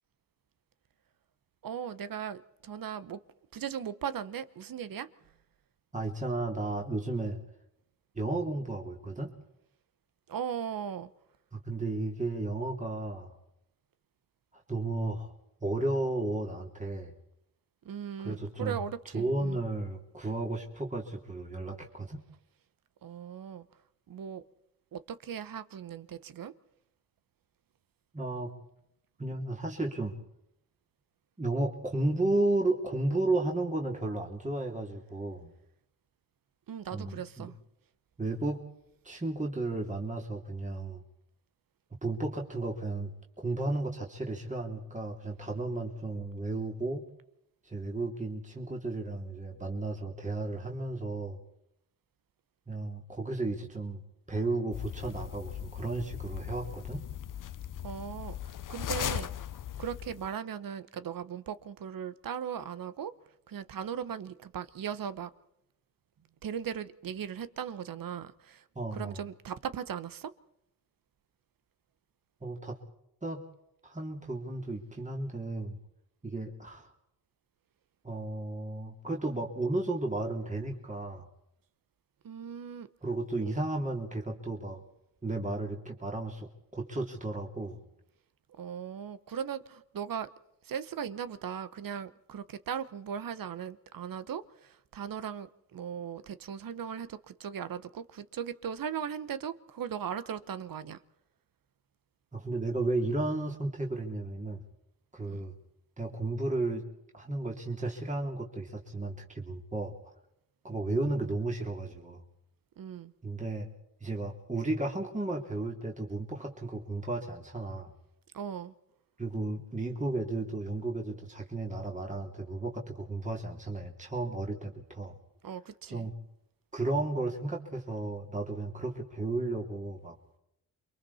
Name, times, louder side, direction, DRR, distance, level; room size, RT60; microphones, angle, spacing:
voice 1, 1.6-3.2 3.5-5.1 10.3-11.1 17.8-19.6 23.0-23.6 24.1-24.4 24.9-26.5 36.7-37.6 57.8-59.3 59.8-63.1 63.5-65.3 66.4-68.6 68.9-70.3 82.2-82.9 83.4-83.6 88.6-90.3 90.6-101.0 105.3-105.4 112.8-113.1 118.3-118.7 125.4-126.1, right 8 dB, 65° right, 15 dB, 1.1 m, -38 dB
voice 2, 5.9-7.4 8.1-9.3 11.5-13.3 14.7-15.3 15.6-17.1 18.2-18.8 19.1-22.2 28.1-28.5 29.2-30.1 31.4-35.5 36.9-37.5 38.2-38.6 39.0-41.0 42.0-43.1 43.4-47.1 47.6-51.4 52.7-54.0 54.3-57.0 68.7-69.2 72.4-72.7 73.2-73.4 73.8-75.8 76.2-76.9 78.0-81.2 83.0-84.8 85.2-87.8 102.3-104.6 105.1-105.5 106.0-106.8 107.1-109.9 110.6-112.2 113.2-113.7 114.0-117.9 119.2-125.1 125.9-126.1 126.7-130.1, right 2 dB, 20° right, 0 dB, 3.3 m, -33 dB
sound 1, 54.7-60.3, left 11 dB, 60° left, 0.7 m, -38 dB
28.5 x 23.5 x 4.3 m, 0.82 s
cardioid pair, 65°, 36 cm